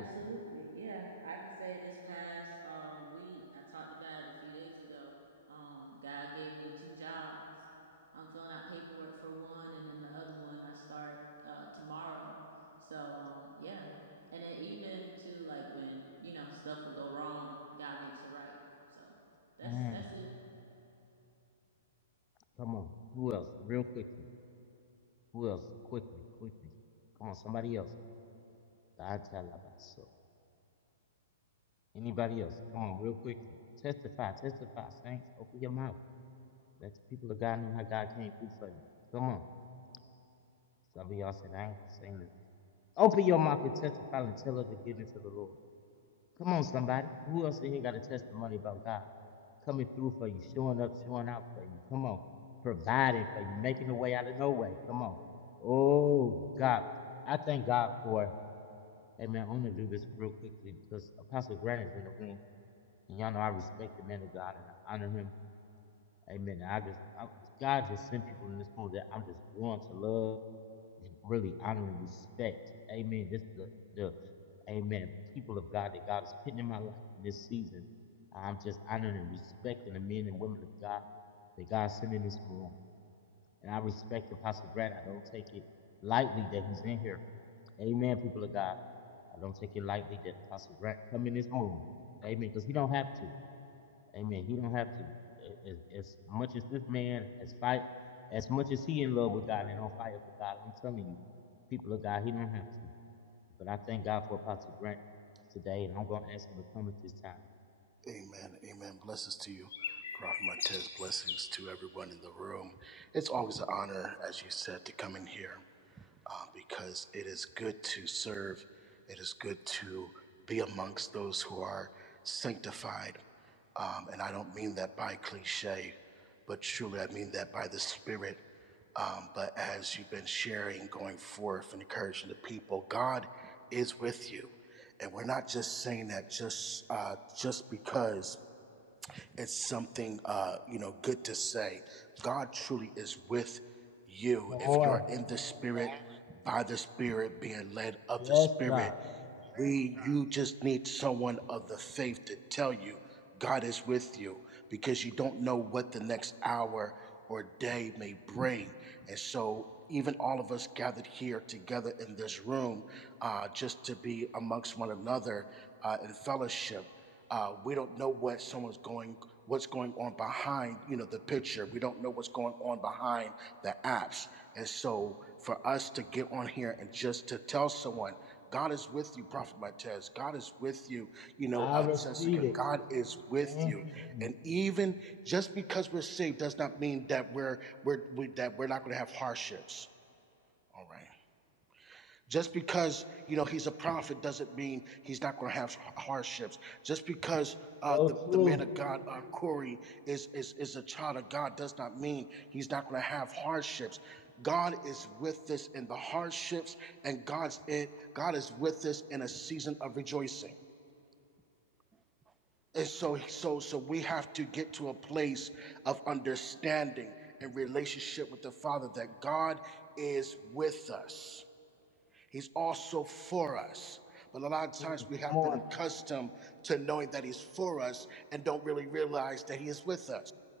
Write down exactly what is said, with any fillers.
Absolutely. Yeah. I can say this past um week, I talked about it a few days ago. Um, God gave me two jobs. I'm filling out paperwork for one, and then the other one I start uh, tomorrow. So um, yeah, and then even to like when you know stuff will go wrong, God makes it right. So that's Mm. that's it. Come on. Who else? Real quickly. Who else? Quickly, quickly. Come on, somebody else. So. Anybody else? Come on, real quickly. Testify, testify, saints. Open your mouth. Let the people of God know how God came through for you. Come on. Some of y'all said, I ain't saying this. Open your mouth and testify and tell her the goodness of the Lord. Come on, somebody. Who else in here got a testimony about God coming through for you, showing up, showing out for you? Come on. Providing for you, making a way out of no way. Come on. Oh, God. I thank God for, amen, I'm going to do this real quickly because Apostle Grant is in the room. And y'all know I respect the man of God and I honor him. Amen. I just, I, God just sent people in this room that I'm just going to love and really honor and respect. Amen. Just the, the, amen, people of God that God is putting in my life in this season. I'm just honoring and respecting the men and women of God that God sent in this room. And I respect Apostle Grant. I don't take it lightly that he's in here. Amen, people of God. I don't take it lightly that Apostle Grant come in this room. Amen, because he don't have to. Amen, he don't have to. As, as much as this man has fight, as much as he in love with God and on fire for God, I'm telling you, people of God, he don't have to. But I thank God for Apostle Grant today, and I'm going to ask him to come at this time. Amen, amen. Blessings to you, Prophet Martez. Blessings to everyone in the room. It's always an honor, as you said, to come in here uh, because it is good to serve. It is good to be amongst those who are sanctified. Um, and I don't mean that by cliche, but truly I mean that by the Spirit. Um, but as you've been sharing, going forth and encouraging the people, God is with you. And we're not just saying that just uh, just because it's something uh, you know good to say. God truly is with you if you're in the Spirit, by the Spirit, being led of the Spirit. We, you just need someone of the faith to tell you God is with you, because you don't know what the next hour or day may bring. And so even all of us gathered here together in this room uh, just to be amongst one another uh, in fellowship, uh, we don't know what someone's going what's going on behind, you know, the picture. We don't know what's going on behind the apps. And so for us to get on here and just to tell someone, God is with you, Prophet Martez. God is with you. You know, uh, Jessica, God is with you. And even just because we're saved does not mean that we're we're we, that we're not going to have hardships. All right. Just because, you know, he's a prophet doesn't mean he's not going to have hardships. Just because uh, the, the man of God, uh, Corey, is, is, is a child of God does not mean he's not going to have hardships. God is with us in the hardships, and God's in, God is with us in a season of rejoicing. And so, so, so we have to get to a place of understanding and relationship with the Father that God is with us. He's also for us. But a lot of times we have been accustomed to knowing that he's for us and don't really realize that he is with us.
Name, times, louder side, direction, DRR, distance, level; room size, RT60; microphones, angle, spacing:
voice 1, 0.0-5.2 5.5-7.6 8.1-12.4 12.8-13.9 14.3-18.6 18.9-19.1 19.6-20.3, right 3 dB, 80° right, 0 dB, 1.6 m, -45 dB
voice 2, 19.6-20.0 22.6-22.9 23.1-24.0 25.3-25.6 25.9-26.0 26.4-26.5 27.2-27.9 29.0-29.9 31.9-33.3 33.8-35.2 35.5-35.9 36.8-36.9 37.2-38.8 39.1-39.4 41.0-41.7 42.0-42.3 43.0-45.5 46.4-49.0 49.7-52.2 52.6-55.1 55.6-56.8 57.3-58.3 59.2-61.0 61.3-62.4 63.1-65.3 66.3-67.3 67.6-69.2 69.5-70.4 71.2-72.1 72.4-72.5 72.9-73.7 73.9-74.1 74.7-75.1 75.4-76.9 77.2-77.8 78.3-81.0 81.6-82.7 83.6-85.6 86.0-87.2 87.8-88.8 89.4-91.8 92.2-93.3 94.1-95.1 95.4-97.3 97.6-97.8 98.3-101.2 101.7-102.6 103.6-105.0 105.7-107.4 144.5-145.0 148.2-148.9 181.5-182.5 183.5-183.7 184.1-184.3 197.9-198.6 225.2-225.6, left 10 dB, 30° left, 12 dB, 0.7 m, -35 dB
voice 3, 108.0-109.7 110.1-115.6 116.0-118.6 119.1-120.1 120.5-123.2 123.8-126.0 126.5-128.4 128.9-138.4 139.0-143.6 144.1-146.2 146.4-148.9 149.4-153.0 153.3-159.6 159.9-166.9 167.3-169.2 169.5-189.9 190.7-191.2 191.8-210.6 212.7-221.4 222.3-230.3, right 5 dB, 15° right, 14 dB, 0.5 m, -37 dB
sound 1, 109.7-111.5, left 7 dB, 70° left, 1.2 m, -38 dB
14.0 x 12.0 x 8.3 m, 2.9 s
hypercardioid pair, 130°, 0 cm